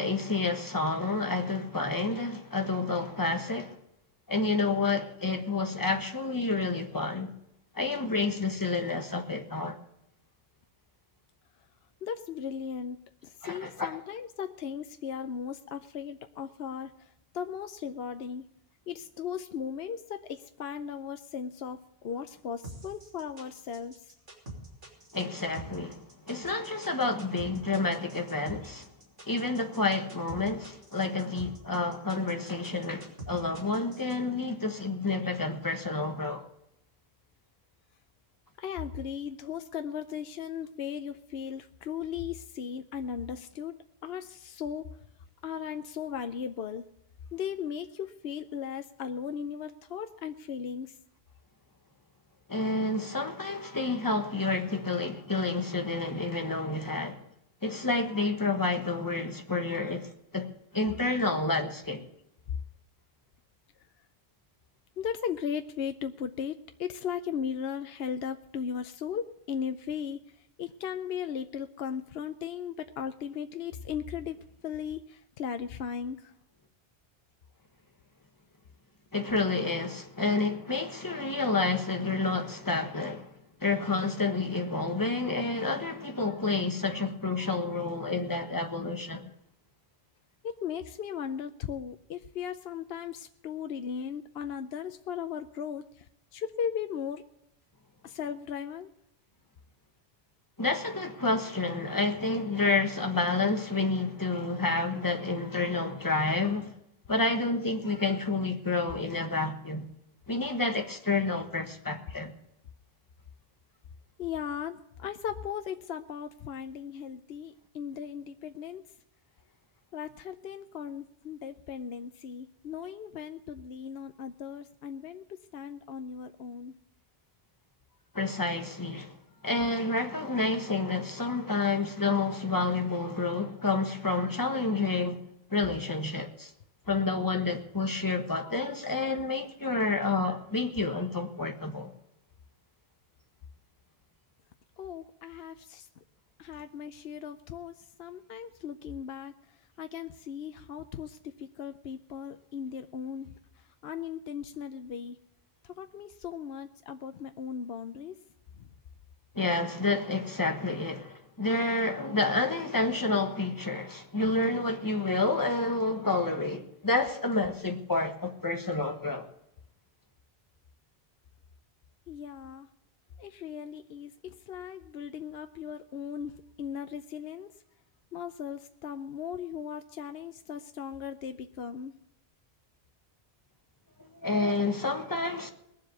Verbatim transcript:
easiest song I could find, a total classic. And you know what? It was actually really fun. I embraced the silliness of it all. That's brilliant. See, sometimes the things we are most afraid of are the most rewarding. It's those moments that expand our sense of what's possible for ourselves. Exactly. It's not just about big dramatic events. Even the quiet moments, like a deep uh, conversation with a loved one, can lead to significant personal growth. I agree, those conversations where you feel truly seen and understood are so are and so valuable. They make you feel less alone in your thoughts and feelings. And sometimes they help you articulate feelings you didn't even know you had. It's like they provide the words for your it's, the internal landscape. That's a great way to put it. It's like a mirror held up to your soul. In a way, it can be a little confronting, but ultimately it's incredibly clarifying. It really is. And it makes you realize that you're not stagnant. They're constantly evolving, and other people play such a crucial role in that evolution. It makes me wonder too if we are sometimes too reliant on others for our growth, should we be more self driven? That's a good question. I think there's a balance we need to have that internal drive, but I don't think we can truly grow in a vacuum. We need that external perspective. Yeah, I suppose it's about finding healthy inner independence rather than codependency, knowing when to lean on others and when to stand on your own. Precisely. And recognizing that sometimes the most valuable growth comes from challenging relationships, from the one that push your buttons and make your uh, make you uncomfortable. Oh, I have s- had my share of those. Sometimes looking back, I can see how those difficult people, in their own unintentional way, taught me so much about my own boundaries. Yes, that's exactly it. They're the unintentional features. You learn what you will and won't tolerate. That's a massive part of personal growth. Yeah, it really is. It's like building up your own inner resilience muscles. The more you are challenged, the stronger they become. And sometimes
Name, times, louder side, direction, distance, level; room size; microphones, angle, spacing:
voice 1, 0.0-3.8 4.3-7.3 7.7-9.8 13.4-14.0 25.1-28.9 29.3-36.5 52.5-57.3 57.6-62.0 79.1-83.3 83.6-89.3 100.6-106.7 107.1-109.8 110.3-112.3 128.1-129.2 129.4-135.2 135.5-136.5 136.9-141.9 159.3-169.3 184.0-185.5, left 3 dB, 20° left, 1.4 m, -29 dB
voice 2, 12.0-18.5 18.9-24.1 38.6-45.0 45.4-46.9 47.3-51.0 65.0-76.3 90.4-97.2 98.0-98.9 114.2-118.8 119.9-126.7 144.8-145.9 146.4-155.2 155.6-158.1 158.6-158.7 172.1-172.7 173.2-177.5 178.1-181.9, left 8 dB, 75° left, 0.9 m, -37 dB
sound 1, 22.6-34.1, right 1 dB, 55° right, 3.6 m, -45 dB
20.5 x 7.5 x 6.8 m
omnidirectional pair, 1.1 m